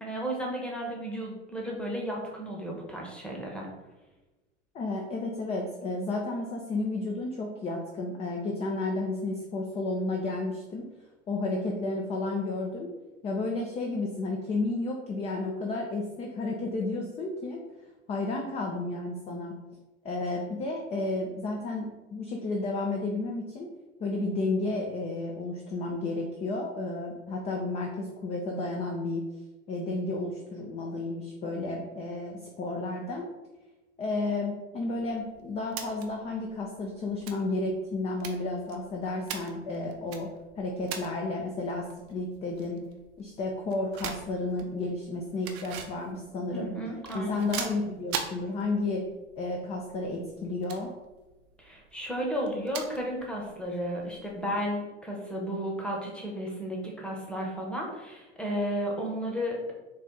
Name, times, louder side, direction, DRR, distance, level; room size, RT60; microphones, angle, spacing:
voice 1, 0.0-3.7 46.5-47.4 51.6-59.7, equal, 5° left, -2 dB, 0.9 m, -33 dB
voice 2, 4.7-10.9 11.3-12.9 13.2-17.6 18.1-19.6 20.0-23.7 24.0-29.2 29.7-33.3 34.0-40.3 40.6-42.8 43.2-46.7 47.1-49.0 49.4-50.9, left 2 dB, 20° left, 1 dB, 0.4 m, -32 dB
sound 1, 35.0-54.5, right 7 dB, 40° right, 0.6 m, -44 dB
4.0 x 2.4 x 3.8 m, 1.1 s
hypercardioid pair, 90°, 36 cm